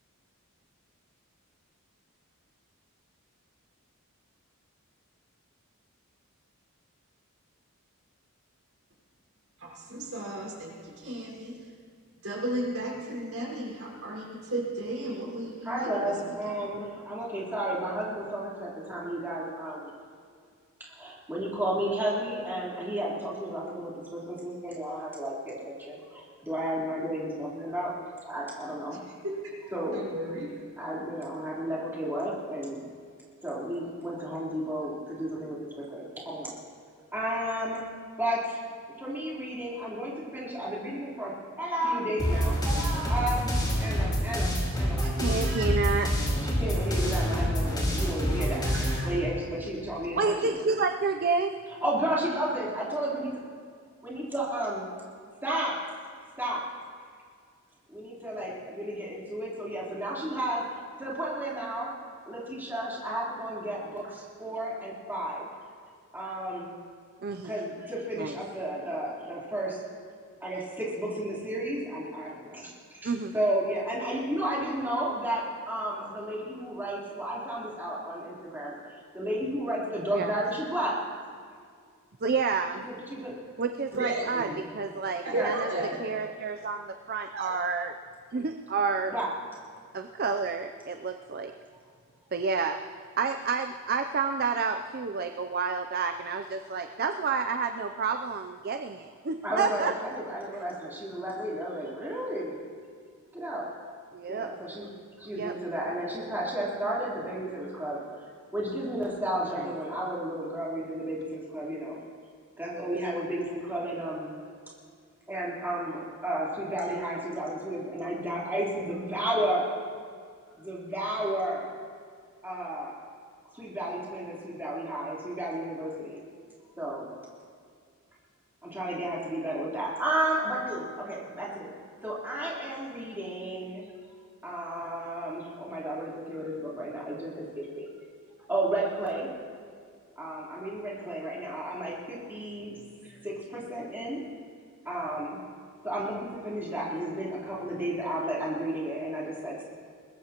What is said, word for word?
Awesome sauce. Thank you, Candy. Doubling back to Nelly. How are you today? And what will you be Hi, making this love. weekend? Um, I'm okay. Sorry, my husband was talking to at the time you guys. Um, when you called me, Kelly, and he had talked to me about something with the Christmas weekend, so I don't have to like pay attention. Do I have no idea what he was talking about? I, I don't know. So No worries. I, you know, I had to be like, okay, what? And so we went to Home Depot to do something with his birthday. I don't know. Um, but for me, reading, I'm going to finish. I've been reading it for a few days now. Um, Anna, Anna, Hey, Peanut. she can't believe that. I don't know. You don't hear that. But yeah, but she told me. What do you think she like your game? Oh, girl, she loves it. I told her we need to, we need to um stop, stop. We need to like really get into it. So yeah, so now she has to the point where now, Letitia, I have to go and get books four and five. Um, Mm-hmm. because to finish up the, the, the first, I guess, six books in the series, I'm tired. Mm-hmm. So yeah, and, and you know, I didn't know that um the lady who writes, well, I found this out on Instagram. The lady who writes the Dark Yeah. Diary, she's black. So yeah, She's a, she's a, which is like Really? odd because like I none of the characters on the front are are black. of color. It looks like, but yeah, I I I found that out too like a while back, and I was just like, that's why I had no problem getting it. I was like, I didn't, I didn't realize that she was a black lady. I was like, really? Get out. Yeah. So she she's Yep. into that, and then she's had, she has started the Babysitter's Club, which gives me nostalgia because when I was a little girl reading the Babysitter's Club, you know, that's what we had with Babysitter's Club in um and um uh Sweet Valley High, Sweet Valley Twins, and I got I used to devour devour uh Sweet Valley Twins and Sweet Valley High, Sweet Valley University. So I'm trying to get her to be better with that. Um, but me, okay, that's it. So I am reading. Um, oh my God, what is the name of this book right now? It just escaped me. Oh, Red Clay. Um, I'm reading Red Clay right now. I'm like fifty-six percent in. Um, so I'm looking to finish that. It's been a couple of days that I'm like I'm reading it, and I just like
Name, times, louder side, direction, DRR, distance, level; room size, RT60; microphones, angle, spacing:
voice 1, 9.6-11.5 12.2-15.9 16.5-16.6 29.9-30.5 45.0-45.7 48.6-49.1 83.9-84.5 85.2-86.0 87.3-87.5, right 1 dB, 70° right, -3 dB, 5.0 m, -34 dB
voice 2, 15.6-19.9 20.9-27.9 28.2-29.0 29.7-30.1 30.8-32.8 33.4-36.5 37.1-37.8 38.2-38.6 39.0-43.5 43.8-45.2 46.4-50.5 51.8-53.3 54.0-54.9 55.4-55.8 56.4-56.6 57.9-61.9 62.3-65.5 66.1-66.7 67.4-69.8 70.4-72.7 73.0-78.7 79.1-80.9 82.9-83.4 85.3-85.5 89.1-89.3 99.4-102.6 103.3-103.7 104.3-104.9 105.2-108.0 108.5-112.0 112.6-114.3 115.3-119.7 120.6-121.7 122.4-123.0 123.5-126.2 126.8-127.1 128.6-131.7 132.0-133.9 134.4-137.9 138.5-139.3 140.2-142.8 143.0-144.2 144.9-145.4 145.8-149.6, right 1 dB, 10° right, -6 dB, 3.6 m, -32 dB
sound 1, 42.2-49.0, equal, 20° left, 4.7 m, -27 dB
voice 3, 45.2-46.1 50.2-51.5 67.2-67.5 68.1-68.3 73.0-73.3 80.1-80.3 82.2-82.8 83.6-84.5 84.7-85.7 86.0-87.9 88.3-89.1 89.9-91.5 92.3-92.8 93.2-99.9 100.5-100.6 104.1-104.5 105.3-105.5 109.4-109.7, right 4 dB, 45° right, 6 dB, 0.5 m, -29 dB
22.0 x 20.0 x 3.0 m, 2.1 s
head